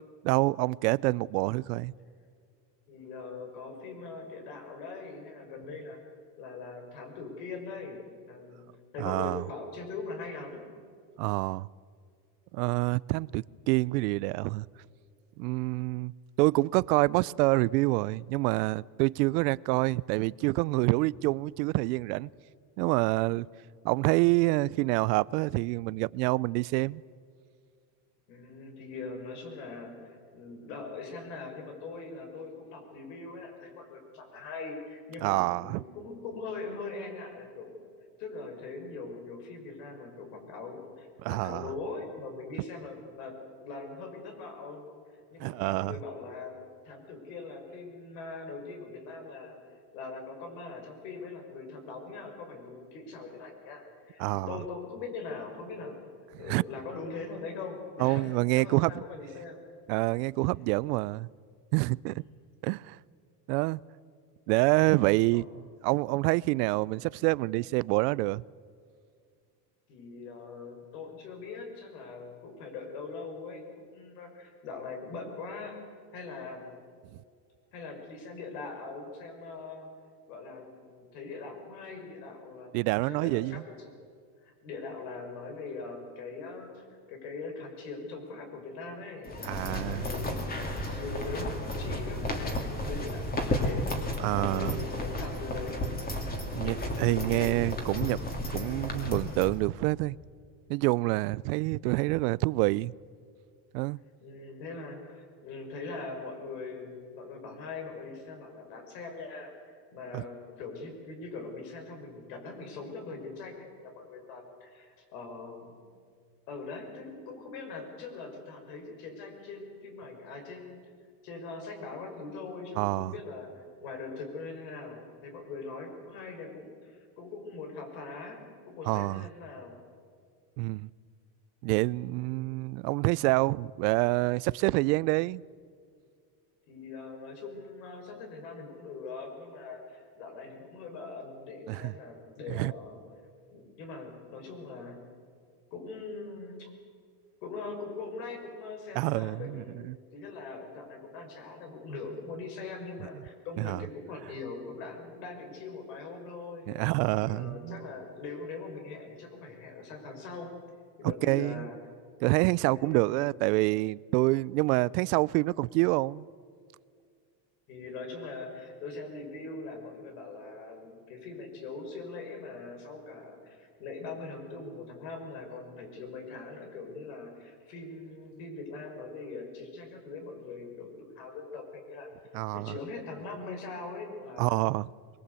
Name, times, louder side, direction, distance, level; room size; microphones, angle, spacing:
voice 1, 0.2-1.9 9.0-9.4 11.2-11.7 12.5-14.7 15.4-16.1 16.4-22.3 22.8-23.5 23.8-27.0 35.2-35.8 41.2-41.7 45.4-45.9 54.2-54.6 56.5-56.6 58.0-58.9 59.9-61.3 61.7-62.2 62.6-63.0 63.5-63.8 64.5-65.4 65.8-68.4 82.7-83.6 89.4-90.0 94.2-94.8 96.6-100.2 100.7-102.9 103.7-104.0 110.1-110.2 122.8-123.1 128.9-129.2 130.6-130.9 131.6-135.4 141.7-141.9 142.5-142.7 148.9-150.0 153.6-153.8 156.7-157.8 161.2-161.7 162.2-166.3 182.3-182.7 184.4-184.9, right 22 dB, 75° right, 0.6 m, -27 dB
voice 2, 2.9-6.0 6.4-8.6 8.9-10.6 28.3-37.8 38.2-46.5 46.8-49.5 49.9-55.9 56.4-59.6 65.3-65.4 69.9-75.8 76.1-76.8 77.7-79.9 80.3-83.9 84.4-90.3 90.9-92.6 92.9-95.8 97.3-97.7 101.5-101.6 104.2-115.8 116.5-120.9 121.2-123.5 123.8-128.4 128.6-129.8 136.7-143.0 143.5-145.0 145.7-146.7 147.4-149.8 150.1-156.7 157.1-160.5 161.0-161.7 162.5-163.2 167.7-182.1 182.5-184.6, left 4 dB, 75° left, 6.0 m, -42 dB
sound 1, 89.2-99.5, left 1 dB, 20° left, 2.5 m, -33 dB
23.0 x 22.0 x 8.3 m
cardioid pair, 155°, 49 cm